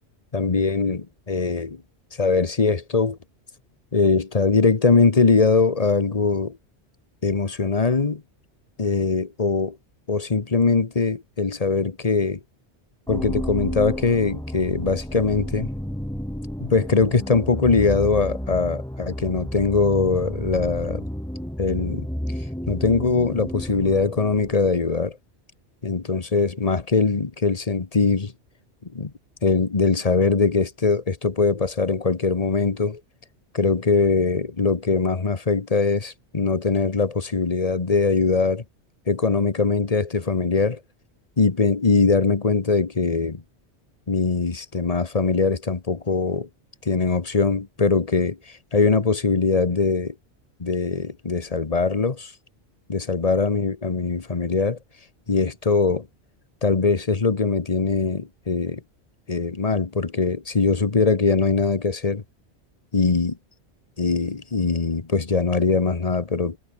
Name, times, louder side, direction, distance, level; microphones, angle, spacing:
voice 1, 0.3-1.8 2.2-3.2 3.9-6.6 7.2-8.2 8.8-9.8 10.1-12.4 13.1-15.7 16.6-21.0 21.6-22.1 22.7-25.2 25.8-28.3 28.8-29.1 29.4-33.0 33.5-38.6 39.1-40.8 41.4-43.4 44.1-46.5 46.8-50.1 50.6-52.3 52.9-54.8 55.3-56.1 56.6-58.8 59.3-62.2 62.9-63.3 64.0-66.6, left 4 dB, 35° left, 1.4 m, -22 dB
sound 1, 13.1-24.9, equal, 5° left, 1.7 m, -32 dB
omnidirectional pair, 1.1 m